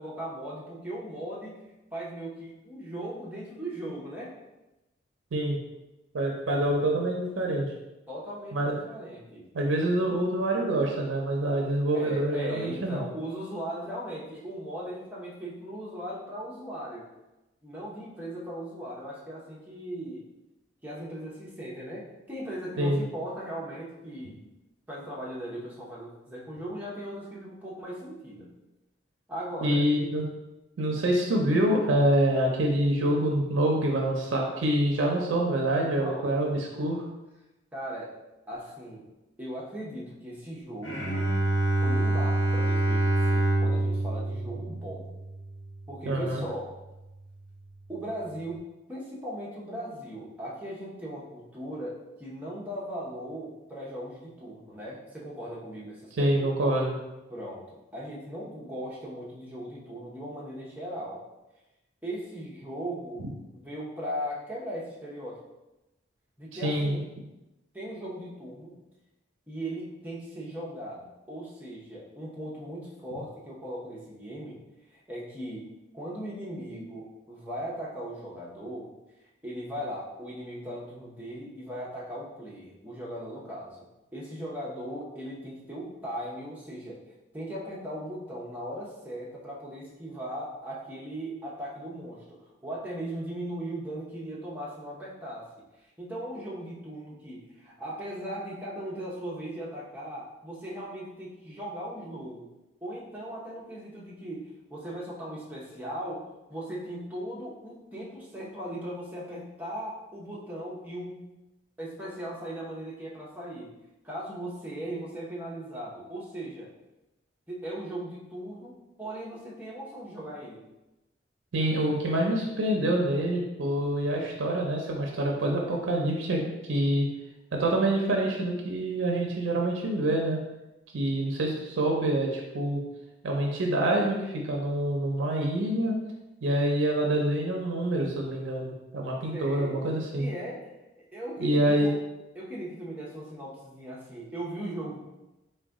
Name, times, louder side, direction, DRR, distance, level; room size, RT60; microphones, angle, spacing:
voice 1, 0.0-1.6 1.9-4.3 8.1-9.5 11.9-17.1 17.6-20.3 20.8-24.4 24.9-28.5 29.3-30.1 36.0-36.3 37.7-38.1 38.5-39.1 39.4-41.2 41.8-45.1 45.9-46.7 47.9-56.3 57.3-61.2 62.0-63.2 63.5-65.4 66.4-67.0 67.7-68.8 69.5-74.6 74.9-78.9 79.4-87.0 87.3-95.5 96.0-102.5 102.8-111.2 111.8-113.7 114.0-116.7 117.5-120.6 139.3-139.9 140.2-142.0 142.3-145.0, right 1 dB, 10° right, -6 dB, 0.7 m, -38 dB
voice 2, 6.1-7.7 8.5-8.7 9.5-13.1 22.8-23.0 29.6-30.2 30.8-37.0 46.0-46.4 56.2-57.0 63.2-63.3 66.6-67.0 121.5-126.4 126.7-127.1 127.5-130.4 130.9-132.8 133.2-136.0 136.4-140.3 141.4-141.9, right 1 dB, 85° right, 0 dB, 0.5 m, -26 dB
Bowed string instrument, 40.8-46.1, right 2 dB, 90° left, 1.0 m, -26 dB
3.9 x 2.2 x 3.5 m, 0.99 s
head